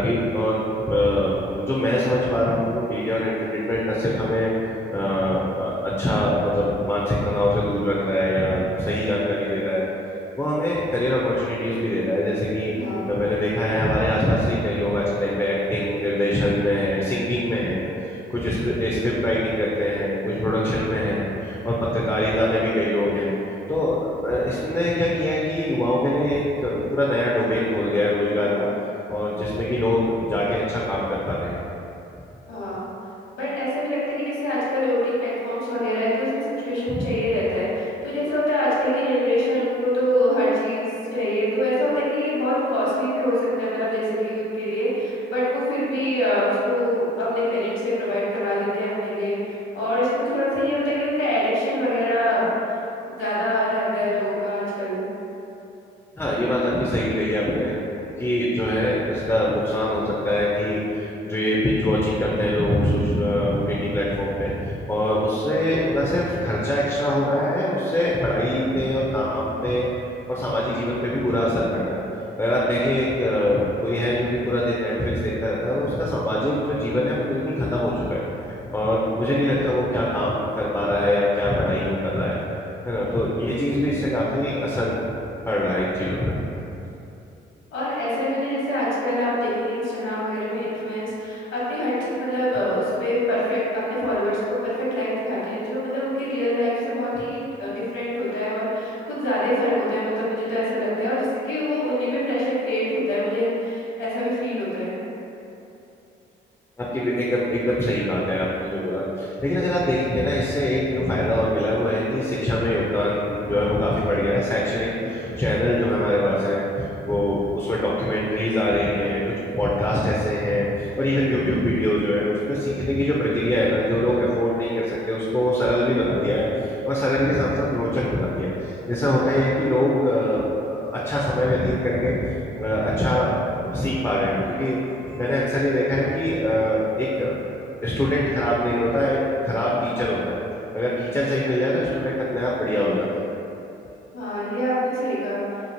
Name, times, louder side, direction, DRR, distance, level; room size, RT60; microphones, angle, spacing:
voice 1, 0.0-4.5 4.9-9.9 10.4-12.7 13.1-23.3 23.7-28.7 29.1-31.6 37.0-37.1 56.2-57.8 58.2-72.0 72.4-82.4 82.8-85.0 85.3-86.4 106.8-134.8 135.1-140.4 140.7-143.2, left 1 dB, 10° left, -5 dB, 0.4 m, -23 dB
voice 2, 12.7-13.2 28.3-28.7 32.5-32.9 33.3-52.8 53.2-55.1 87.7-105.0 113.5-113.8 115.0-115.4 144.1-145.4, equal, 80° left, -7 dB, 1.0 m, -24 dB
2.9 x 2.4 x 2.6 m, 2.8 s
cardioid pair, 90°, 20 cm